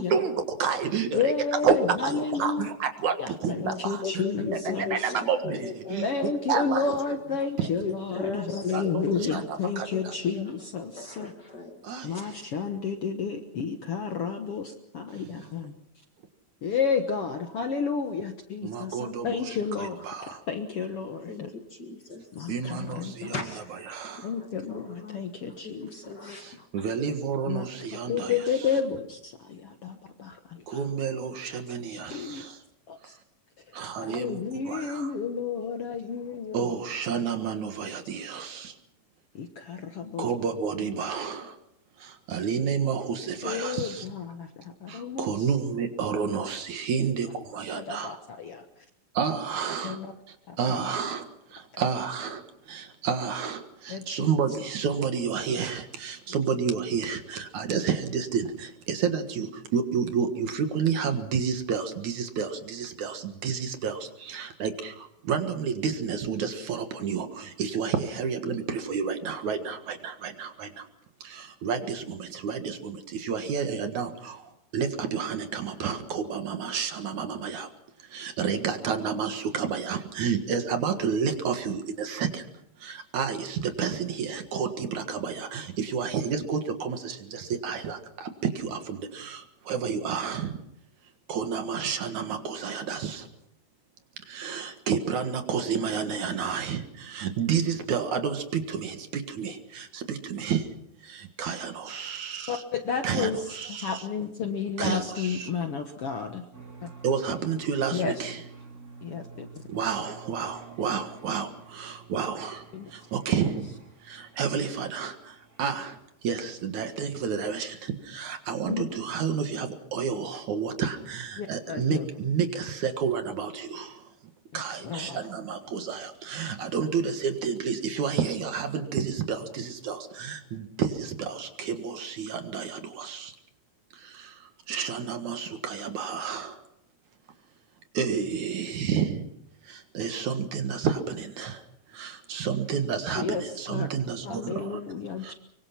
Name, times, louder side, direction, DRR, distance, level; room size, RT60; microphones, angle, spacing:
voice 1, 0.0-1.3 1.6-4.3 4.6-7.0 7.6-7.7 8.7-10.1 11.8-12.3 15.1-15.3 18.6-20.4 22.5-23.3 23.9-24.3 26.4-28.5 30.7-32.5 33.7-35.1 36.5-38.7 40.2-41.6 42.0-44.1 44.9-48.2 49.1-50.0 50.3-70.9 71.2-77.7 78.0-82.5 82.8-90.6 91.3-93.3 94.2-100.7 101.0-102.6 103.0-104.0 104.8-105.5 107.0-108.4 109.7-113.7 114.0-124.0 124.5-133.4 133.9-136.6 137.9-139.3 139.6-144.8 145.2-145.3, right 6 dB, 65° right, 7 dB, 2.8 m, -30 dB
voice 2, 1.1-2.7 3.2-5.1 6.0-11.3 12.0-15.7 16.6-20.1 20.5-21.5 22.3-23.3 24.2-26.6 27.5-27.7 28.1-30.8 31.9-32.4 34.0-36.8 39.3-40.3 43.4-45.5 47.1-47.2 47.7-48.8 49.8-50.1 50.5-50.9 51.7-51.8 53.9-54.3 102.5-106.5 106.8-106.9 107.9-108.1 109.0-109.6 112.7-112.9 118.7-118.8 121.4-122.0 124.5-125.2 143.1-143.4 143.7-143.9 144.2-145.3, left 6 dB, 55° left, 6 dB, 1.7 m, -31 dB
voice 3, 3.6-7.2 8.1-10.7 10.9-11.9 12.3-12.4 21.2-22.6 23.3-24.1 24.4-26.9, left 4 dB, 35° left, 4 dB, 2.1 m, -39 dB
sound 1, 106.5-116.1, right 5 dB, 25° right, 3.7 m, -49 dB
24.5 x 24.0 x 5.9 m, 0.76 s
omnidirectional pair, 3.9 m